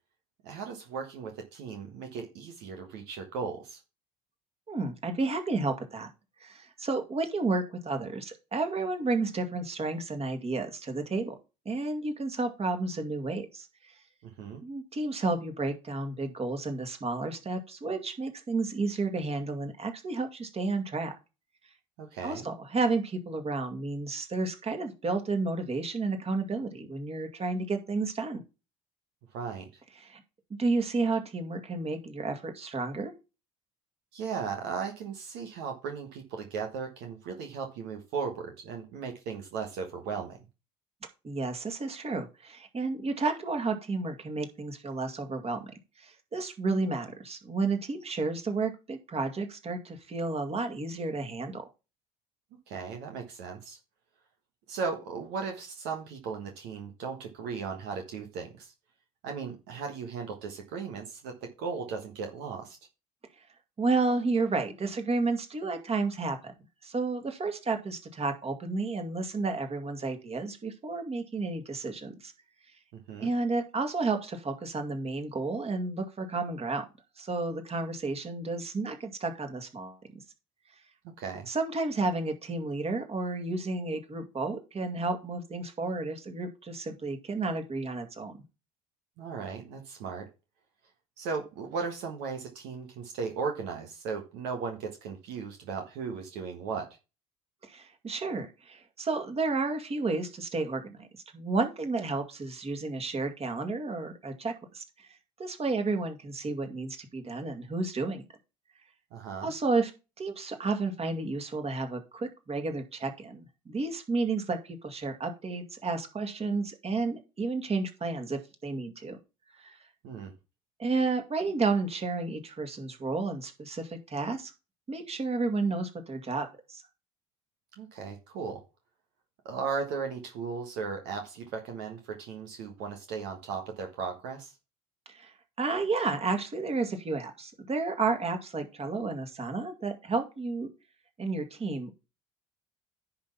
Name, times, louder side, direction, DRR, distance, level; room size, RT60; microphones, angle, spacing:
voice 1, 0.4-3.8 14.2-14.6 22.0-22.4 29.3-29.7 34.1-40.4 52.7-53.8 54.7-58.7 59.2-62.8 73.1-73.3 81.0-81.5 89.2-90.3 91.2-97.0 109.1-109.5 120.0-120.3 127.8-128.6 129.4-134.5, right 5 dB, 70° right, 4 dB, 1.4 m, -36 dB
voice 2, 4.7-6.1 6.4-11.4 11.7-13.9 14.6-21.1 22.2-28.4 30.0-30.2 30.6-33.1 41.2-45.7 46.0-51.6 63.8-66.5 66.8-72.3 73.2-76.8 77.2-80.2 81.5-88.4 97.6-101.1 101.3-105.1 105.4-108.2 109.4-109.9 110.2-119.2 119.6-119.8 120.8-124.5 124.9-126.8 135.1-140.7 141.2-141.9, right 3 dB, 35° right, 6 dB, 2.3 m, -31 dB
10.5 x 4.0 x 5.7 m, 0.29 s
hypercardioid pair, 60°, 18 cm